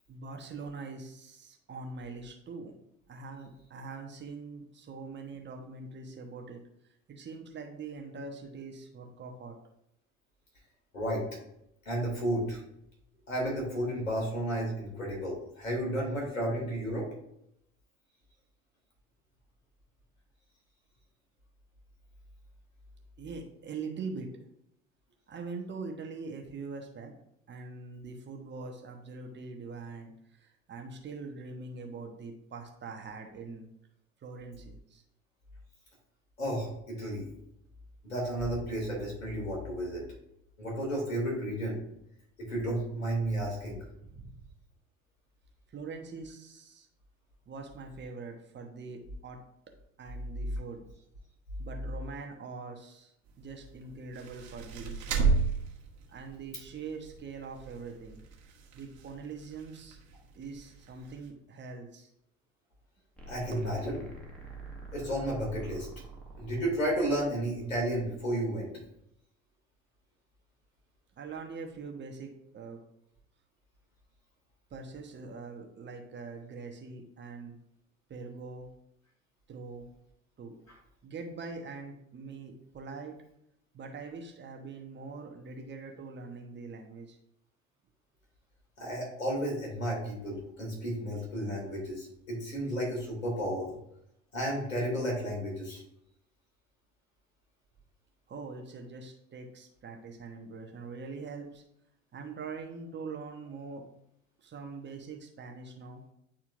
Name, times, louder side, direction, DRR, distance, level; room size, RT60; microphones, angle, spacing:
voice 1, 0.1-2.8 3.1-9.5 13.2-13.3 23.2-24.3 25.3-27.1 27.5-33.7 34.2-35.0 44.1-44.3 45.7-46.9 47.5-49.4 50.0-50.8 51.6-55.4 56.1-58.2 58.7-60.0 60.3-62.1 63.5-63.7 71.2-72.8 74.7-77.5 78.1-78.7 79.5-79.8 80.4-80.5 81.0-83.2 83.7-87.2 98.3-101.6 102.1-103.8 104.4-106.0, right 4 dB, 25° right, 3 dB, 1.2 m, -43 dB
voice 2, 10.9-11.2 11.8-12.6 13.3-17.1 36.4-37.3 38.0-40.0 40.6-41.8 42.5-43.8 63.3-64.0 64.9-65.9 66.4-68.7 88.8-93.7 94.3-95.8, right 1 dB, 80° left, -2 dB, 2.6 m, -32 dB
sound 1, 53.3-61.3, right 4 dB, 50° right, 1.7 m, -35 dB
sound 2, 63.2-68.1, right 2 dB, 5° left, 1.9 m, -46 dB
10.0 x 4.3 x 2.6 m, 0.78 s
figure-of-eight pair, 65°, 39 cm